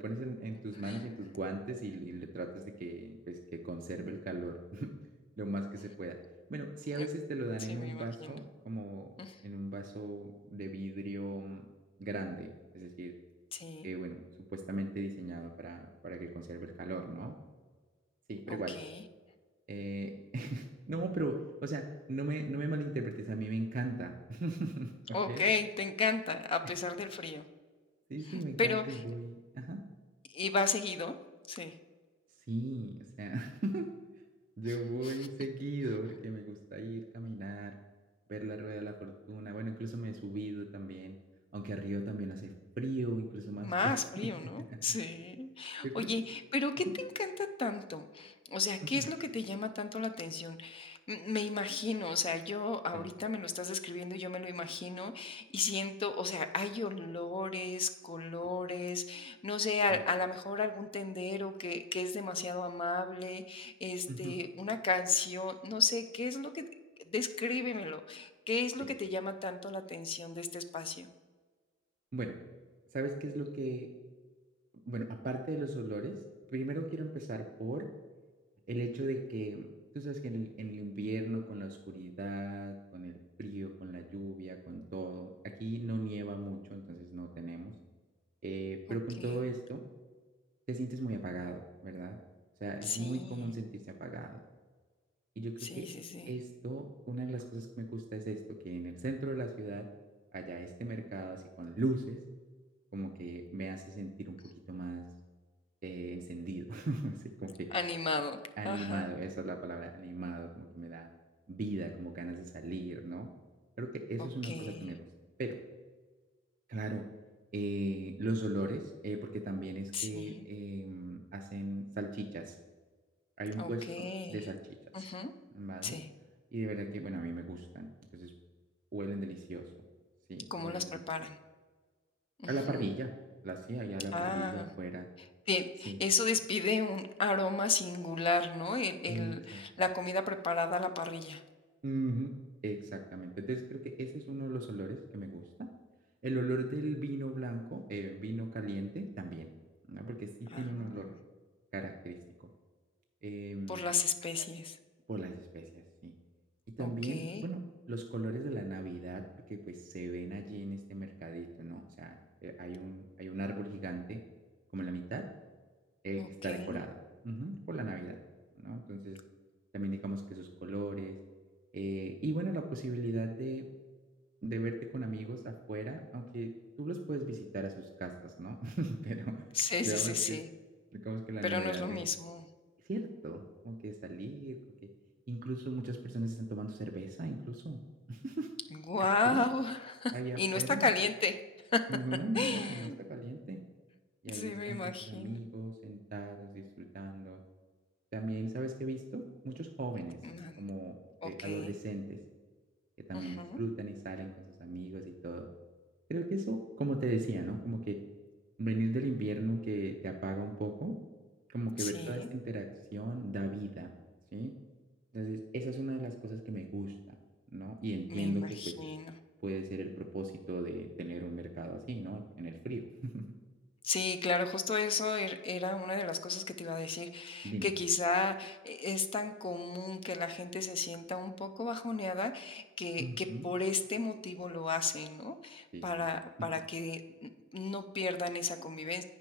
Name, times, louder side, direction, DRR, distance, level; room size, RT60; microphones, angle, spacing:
voice 1, 0.0-4.9 5.4-6.2 6.5-9.1 9.4-11.7 12.0-13.1 13.8-14.2 14.5-17.3 18.3-18.8 19.7-24.9 25.3-25.4 26.6-26.7 28.1-29.8 32.5-33.9 34.6-37.7 38.3-41.2 41.5-45.0 45.8-46.2 49.0-49.1 52.9-53.0 59.9-60.0 64.1-64.4 68.8-68.9 72.1-72.3 72.9-73.9 74.9-76.2 76.5-77.9 78.7-79.7 79.9-87.7 88.4-89.8 90.7-92.2 92.6-94.4 95.4-95.9 96.3-99.8 100.3-102.2 102.9-105.1 105.8-107.7 108.6-111.1 111.5-113.3 113.8-115.1 115.4-115.6 116.7-117.0 117.5-122.6 123.4-124.6 125.0-125.1 125.5-126.0 126.5-128.3 128.9-129.7 130.3-131.0 132.5-133.1 133.4-135.1 135.9-136.0 139.1-139.6 141.8-142.3 142.6-145.7 146.2-149.5 149.9-151.1 151.7-152.5 153.2-153.8 155.1-156.1 156.8-157.6 157.9-164.2 164.7-165.3 166.0-166.9 167.2-168.2 168.6-169.2 169.7-171.2 171.7-173.6 174.4-176.5 176.8-179.4 179.8-180.4 180.9-182.0 182.9-184.6 185.3-187.8 188.1-188.5 189.2-189.4 190.1-190.9 191.9-193.6 194.2-197.4 198.1-200.2 200.6-201.0 201.2-202.2 203.1-205.5 206.1-208.0 208.6-211.0 211.5-213.9 214.3-214.5 215.1-217.2 217.5-218.8 219.4-223.3 227.4-227.7 233.0-233.5 235.7-235.8, right 2 dB, 45° right, 2 dB, 0.5 m, -38 dB
voice 2, 7.7-8.4 9.2-9.4 13.5-13.9 18.5-19.0 25.1-27.5 28.2-29.0 30.3-31.1 31.5-31.7 34.9-35.1 43.6-66.7 67.1-71.1 89.2-89.3 92.8-93.5 95.6-96.3 107.7-108.4 108.6-109.1 114.2-114.9 119.9-120.5 123.6-124.4 124.9-125.3 125.8-126.1 130.5-131.4 132.4-132.9 134.1-134.7 135.5-141.4 150.5-151.1 153.7-154.8 156.8-157.4 166.2-166.8 179.6-180.5 181.4-182.5 188.7-191.4 191.7-191.8 192.3-193.0 194.3-195.4 200.2-200.6 201.2-201.7 203.1-203.6 211.8-212.3 218.1-219.1 223.8-239.0, left 4 dB, 30° left, 10 dB, 0.4 m, -34 dB
8.6 x 5.4 x 4.6 m, 1.4 s
head